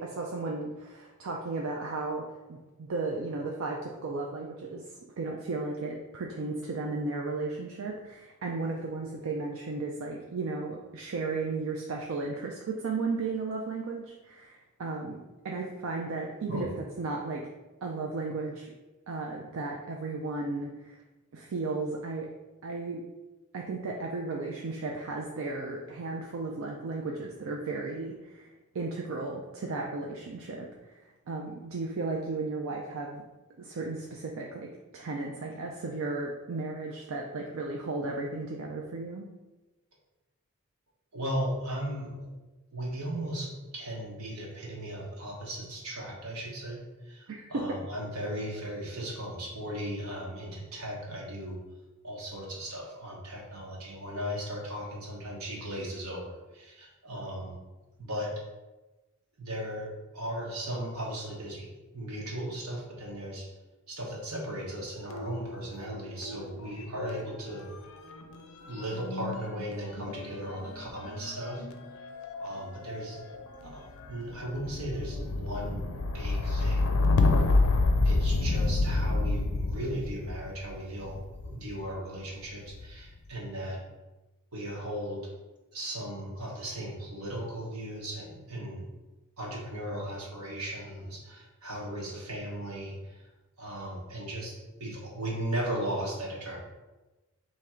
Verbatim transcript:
I saw someone talking about how the, you know, the five typical love languages, they don't feel like it pertains to them in their relationship. And one of the ones that they mentioned is like, you know, sharing your special interest with someone being a love language. Um, and I find that even if that's not like a love language uh, that everyone feels, I, I, I think that every relationship has their handful of love languages that are very integral to that relationship. Um, do you feel like you and your wife have certain specific like tenets, I guess, of your marriage that like really hold everything together for you? Well, um, we almost can be the epitome of opposites attract, I should say. Um, I'm very, very physical. I'm sporty. I'm into tech. I do all sorts of stuff on technology. And when I start talking, sometimes she glazes over. Um, but there are some, obviously, there's mutual stuff, but then there's stuff that separates us in our own personalities. So we are able to live apart in a way and then come together on the common stuff. Um, but there's, uh, n- I wouldn't say there's one big thing. It's just how we really view marriage, how we view view our relationships, and that we hold some of the same political views and, and entrepreneurial aspirations, how to raise a family, um, and just we've we've never lost that attraction.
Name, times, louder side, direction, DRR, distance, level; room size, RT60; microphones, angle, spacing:
voice 1, 0.0-4.9 5.2-17.5 17.8-18.7 19.1-21.0 21.3-22.3 22.6-23.0 23.5-33.3 33.6-39.3 47.3-47.8, right 3 dB, 65° right, 0 dB, 0.4 m, -35 dB
voice 2, 41.1-42.3 42.7-51.6 52.0-57.6 58.0-58.3 59.4-59.9 60.1-61.7 61.9-63.5 63.9-67.7 68.7-71.6 72.4-73.2 73.7-75.9 76.1-77.0 78.0-83.8 84.5-85.2 85.7-88.8 89.4-93.3 93.6-94.5 94.8-96.6, right 1 dB, 85° right, -3 dB, 1.3 m, -37 dB
sound 1, 65.1-66.4 66.7-81.7 82.5-83.1, left 2 dB, 75° left, 0.5 m, -29 dB
3.6 x 3.1 x 4.4 m, 1.1 s
head